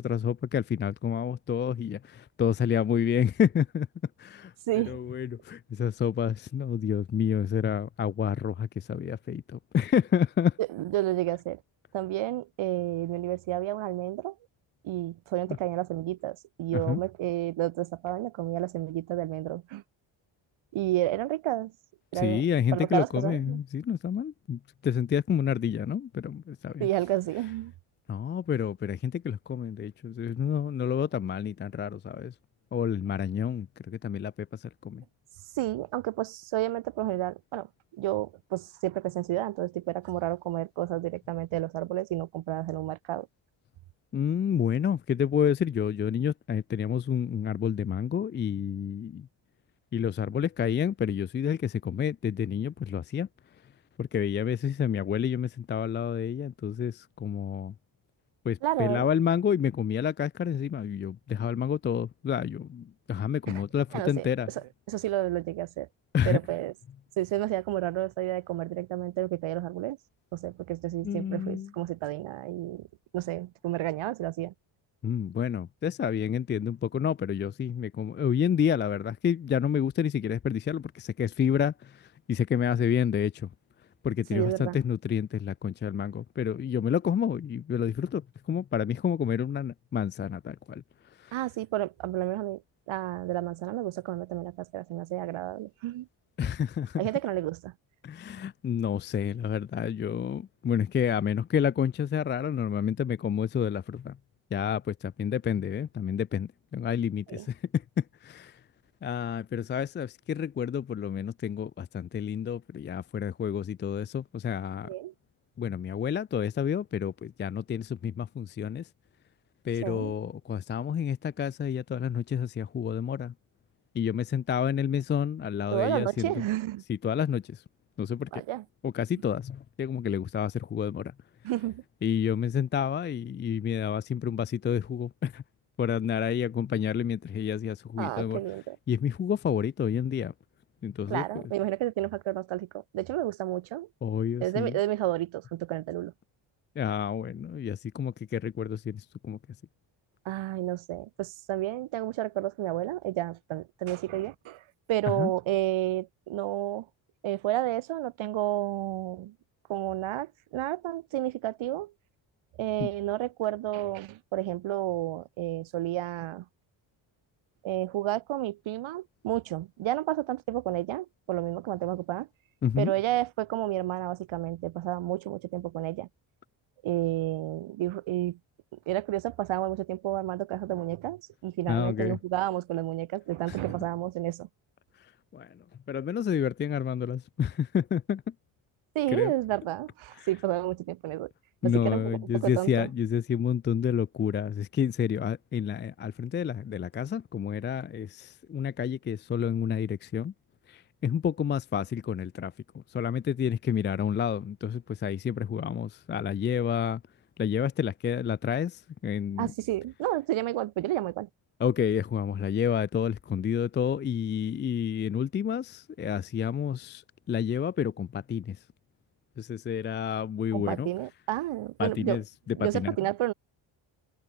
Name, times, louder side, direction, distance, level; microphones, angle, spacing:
voice 1, 0.0-3.9 4.2-10.6 16.7-17.0 22.1-26.9 28.1-32.3 32.7-35.0 44.1-49.3 49.9-53.3 54.0-57.7 58.4-64.5 66.1-66.4 71.0-71.7 75.0-83.5 84.0-90.8 91.2-91.4 96.4-97.0 98.0-104.2 104.5-108.6 109.0-114.9 115.6-118.9 119.6-123.3 123.9-126.3 126.9-127.6 128.0-128.3 128.8-131.1 132.0-135.4 135.8-138.4 138.9-140.3 140.8-141.4 144.0-144.8 146.8-149.4 155.1-155.3 162.8-162.9 172.6-172.9 181.7-182.2 183.5-183.6 185.3-188.2 189.1-189.3 190.2-190.3 191.6-200.3 200.7-207.0 207.4-209.5 211.6-218.6 219.4-220.9 221.8-223.0, left 8 dB, 25° left, 0.3 m, -29 dB
voice 2, 4.7-5.0 10.6-11.6 11.9-14.4 14.8-19.8 20.7-21.7 22.1-22.4 22.7-23.6 26.8-27.7 35.6-43.3 58.6-59.0 63.5-63.6 63.9-64.3 64.9-65.9 66.3-66.7 67.2-70.0 70.3-72.9 73.1-74.5 84.3-84.8 91.3-92.6 92.9-96.1 97.0-97.7 107.3-107.5 114.8-115.1 119.8-120.1 125.7-126.8 128.3-128.6 131.4-131.8 138.0-138.8 141.1-143.9 144.4-146.1 150.3-154.6 154.9-156.9 157.2-159.3 159.7-161.9 162.6-166.5 167.6-172.3 172.8-176.1 176.8-178.4 178.9-184.5 189.0-191.3 191.6-192.9 209.4-211.3 220.5-222.2 222.5-223.3, right 15 dB, 75° right, 1.6 m, -31 dB
cardioid pair, 105°, 48 cm